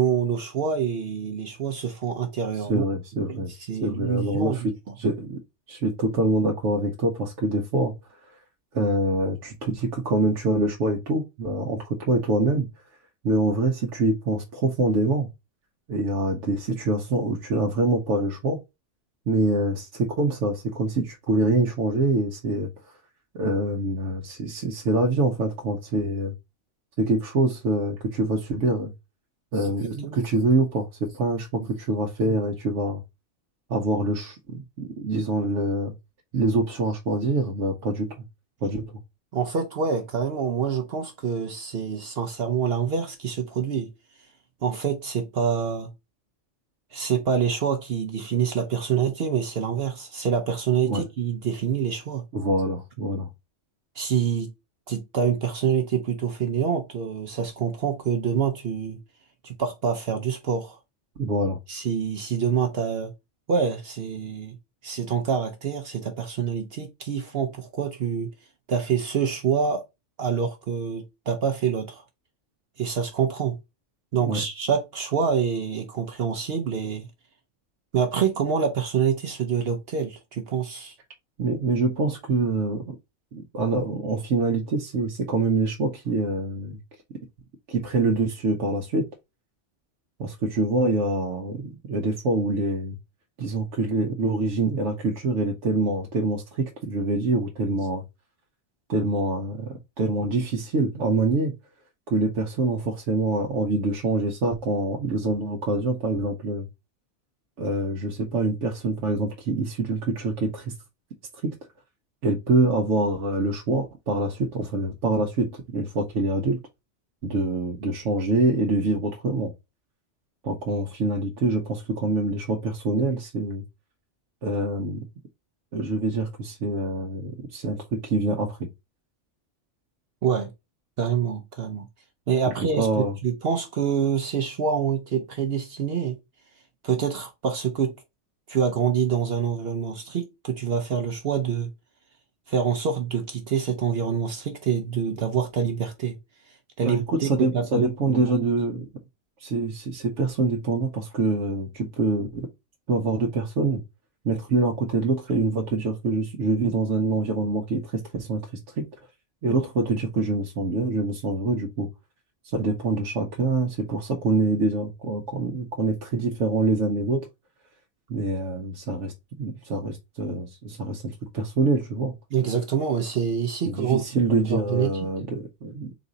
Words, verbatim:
nos, nos choix et les choix se font C'est intérieurement. vrai, c'est Donc, vrai, c'est c'est vrai. une Alors moi, illusion, je je suis, je, pense. je suis totalement d'accord avec toi parce que des fois, euh, tu te dis que quand même tu as le choix et tout, bah, entre toi et toi-même. Mais en vrai, si tu y penses profondément, il y a des situations où tu n'as vraiment pas le choix. Mais euh, c'est comme ça, c'est comme si tu pouvais rien y changer et c'est euh, c'est c'est- c'est la vie en fin de compte. C'est c'est quelque chose euh, que tu vas subir, euh, que Exactement. tu veuilles ou pas. C'est pas un choix que tu vas faire et tu vas avoir le, ch- disons, le- les options à choisir. Ben, pas du tout, pas du tout. En fait, ouais, carrément. Moi, je pense que c'est sincèrement l'inverse qui se produit. En fait, c'est pas, c'est pas les choix qui définissent la personnalité, mais c'est l'inverse. C'est la personnalité Ouais, qui définit les choix. voilà, voilà. Si t'es- t'as une personnalité plutôt fainéante, euh, ça se comprend que demain tu, tu pars pas faire du sport. Voilà. Si, si demain t'as, ouais, c'est, c'est ton caractère, c'est ta personnalité qui font pourquoi tu t'as fait ce choix alors que t'as pas fait l'autre. Et ça se comprend. Donc Ouais. chaque choix est, est compréhensible et, mais après, comment la personnalité se développe-t-elle, tu penses? Mais, mais je pense que euh, à la- en finalité, c'est, c'est quand même les choix qui, euh, qui, qui prennent le dessus par la suite. Parce que tu vois, il y a, il y a des fois où les, disons que les- l'origine et la culture, elle est tellement, tellement stricte, je vais dire, ou tellement, tellement, euh, tellement difficile à manier que les personnes ont forcément envie de changer ça quand ils en ont l'occasion. Par exemple, euh, je sais pas, une personne, par exemple, qui est issue d'une culture qui est très stri- stricte, elle peut avoir euh, le choix par la suite, enfin, par la suite, une fois qu'elle est adulte, de, de changer et de vivre autrement. Donc, en finalité, je pense que quand même les choix personnels, c'est, euh, je vais dire que c'est euh, c'est un truc qui vient après. Ouais, carrément, carrément. Mais Tu après, peux est-ce que pas. tu penses que ces choix ont été prédestinés? Peut-être parce que tu tu as grandi dans un environnement strict que tu vas faire le choix de faire en sorte de quitter cet environnement strict et de d'avoir ta liberté. La Bah, écoute, liberté ça, que dé- t'as ça pas eu dépend déjà pendant. de. C'est c'est- c'est personne dépendant parce que euh, tu peux, tu peux avoir deux personnes, mettre l'une à côté de l'autre et une va te dire que je, suis- je vis dans un environnement qui est très stressant et très strict et l'autre va te dire que je me sens bien, je me sens heureux. Du coup, ça dépend de chacun. C'est pour ça qu'on est déjà qu'on qu'on- qu'on est très différents les uns des autres. Mais euh, ça reste, ça reste, euh, ça reste un truc personnel, tu vois. Exactement, ouais, c'est ici C'est que rentre le difficile de dire, facteur euh, génétique.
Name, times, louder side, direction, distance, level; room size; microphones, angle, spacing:
voice 1, 0.0-2.9 3.3-3.4 3.7-4.7 29.8-30.3 32.3-32.4 39.3-43.9 44.6-45.9 46.9-52.2 54.0-54.5 54.9-59.0 59.4-60.8 61.7-63.1 63.5-64.6 64.8-68.3 68.7-69.9 70.2-72.0 72.8-73.6 74.1-77.1 77.9-80.9 130.2-130.5 131.0-131.9 132.3-136.2 136.8-138.0 138.5-141.7 142.5-146.2 146.8-148.3 172.3-174.0 174.5-175.1, right 7 dB, 60° right, 0.8 m, -26 dB
voice 2, 2.7-3.5 3.8-5.4 5.7-7.9 8.7-12.7 13.2-15.3 15.9-18.6 19.3-22.7 23.3-26.3 27.0-28.9 29.5-33.0 33.7-35.9 36.3-38.1 38.6-38.8 50.9-51.0 52.3-53.3 61.2-61.6 74.3-74.4 81.4-82.9 83.3-86.8 87.7-89.1 90.2-93.0 93.4-98.0 98.9-101.5 102.1-106.7 107.6-110.7 111.4-111.5 112.2-116.6 117.2-119.5 120.4-123.6 124.4-125.1 125.7-128.6 132.8-133.2 146.8-148.8 149.4-152.5 152.9-153.8 154.2-158.4 158.8-158.9 159.4-161.9 162.5-167.3 168.1-169.1 169.4-172.2 173.7-175.9, right 2 dB, 85° right, 1.1 m, -25 dB
4.0 x 2.5 x 3.9 m
omnidirectional pair, 1.2 m